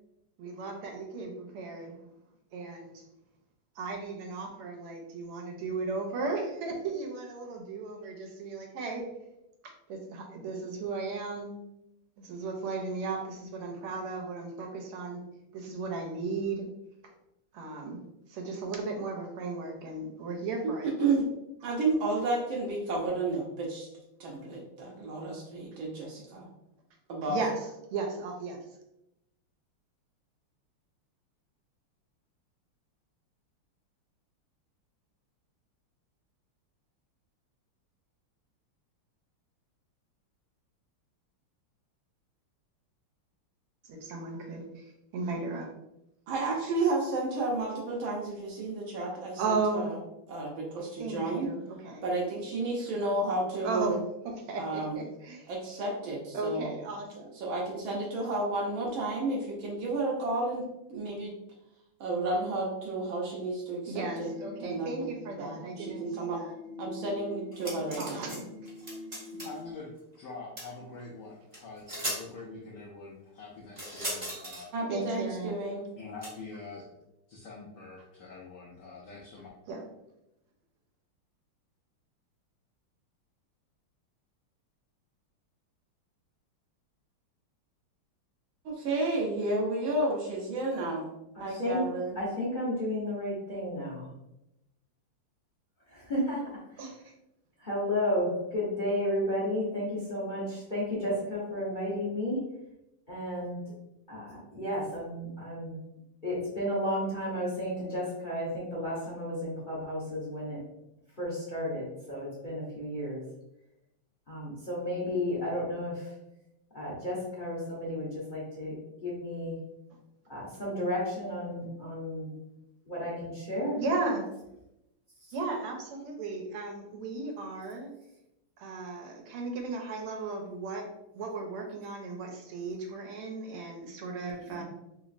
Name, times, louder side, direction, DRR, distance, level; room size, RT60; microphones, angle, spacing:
voice 1, 0.4-2.0 2.5-3.0 3.8-9.0 9.9-11.5 12.2-15.2 15.5-16.7 17.0-17.1 17.5-18.0 18.3-20.9 27.3-28.6 43.8-44.9 45.1-45.7 49.4-49.9 51.0-52.0 53.6-54.0 54.2-55.5 56.3-57.4 63.8-66.5 68.0-68.4 74.9-75.6 79.7-79.8 96.8-97.1 123.7-124.3 125.3-127.9 128.6-130.9 131.1-134.6, right 3 dB, 90° right, 2 dB, 1.6 m, -35 dB
voice 2, 20.8-21.3 21.6-23.9 24.2-26.5 27.1-27.4 46.3-50.0 50.3-51.5 52.0-54.0 54.6-55.0 55.5-56.7 57.3-61.4 62.0-64.3 64.6-65.1 65.4-66.4 66.8-68.3 74.7-75.9 88.6-91.1 91.4-92.2, right 2 dB, 70° right, -2 dB, 1.4 m, -32 dB
sound 1, 63.9-69.7, left 2 dB, 55° right, 1.0 m, -44 dB
sound 2, 67.5-68.4 68.7-69.6 70.6-70.7 71.5-71.6 71.9-72.2 73.8-74.6 76.2-76.3, right 1 dB, 25° right, 0.7 m, -37 dB
voice 3, 69.4-74.7 76.0-76.8 77.3-79.5, left 3 dB, 75° left, -4 dB, 1.0 m, -45 dB
voice 4, 91.4-91.8 92.1-94.1 95.9-96.5 97.6-102.5 103.1-103.6 104.1-105.8 106.2-110.6 111.2-113.2 114.3-116.1 116.7-119.6 120.3-122.3 122.9-123.8 134.5-134.6, left 1 dB, 40° left, -7 dB, 0.6 m, -33 dB
3.8 x 2.9 x 2.5 m, 0.88 s
omnidirectional pair, 2.4 m